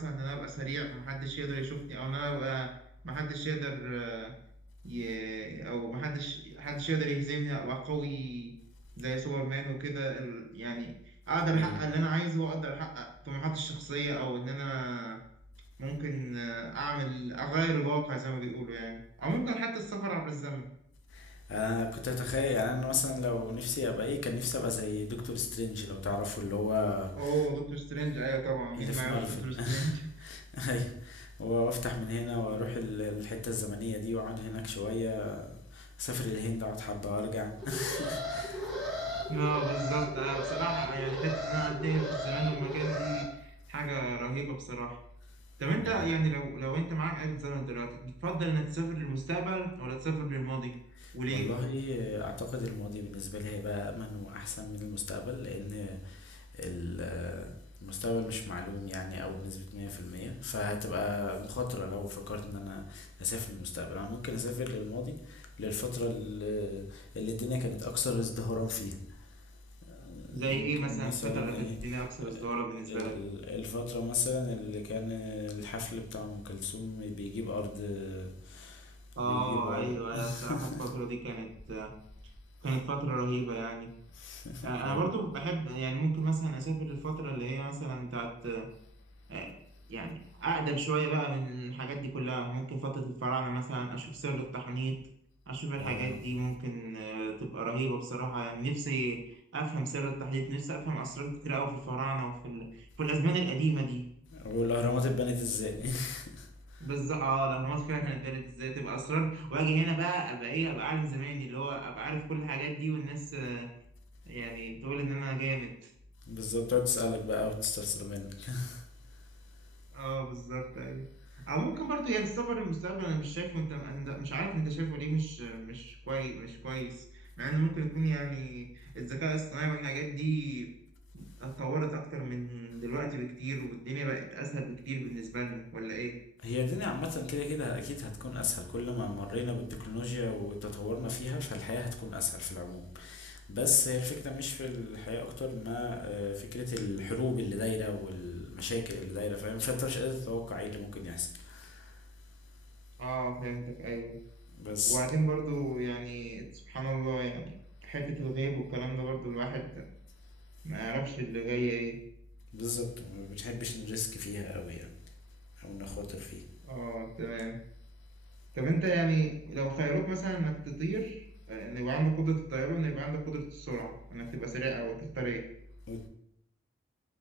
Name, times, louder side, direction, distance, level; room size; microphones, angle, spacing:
voice 1, 0.0-2.7 3.0-4.3 4.8-8.5 9.0-10.9 11.3-15.2 15.8-20.7 27.2-29.1 29.4-30.3 39.3-45.0 45.6-50.7 51.1-51.5 70.3-73.1 79.2-81.9 82.6-83.9 84.6-88.7 89.3-89.5 89.9-94.9 95.5-99.2 99.5-104.0 106.8-113.7 114.3-115.7 119.9-121.0 121.5-130.7 131.1-136.1 153.0-154.2 154.8-157.5 157.8-159.8 160.6-162.0 166.6-167.6 168.5-175.4, right 3 dB, 70° right, 0.5 m, -34 dB
voice 2, 21.1-27.5 28.0-28.2 28.8-38.8 45.8-45.9 51.0-57.5 57.8-69.3 69.8-72.5 72.9-80.9 84.1-85.0 95.8-96.2 104.3-106.9 116.2-118.9 132.7-132.8 136.4-152.0 154.5-155.0 162.5-164.9 165.6-166.4 175.9-176.1, left 3 dB, 65° left, 0.5 m, -35 dB
Alarm, 37.6-43.2, left 1 dB, ahead, 0.5 m, -35 dB
3.7 x 2.6 x 2.5 m
head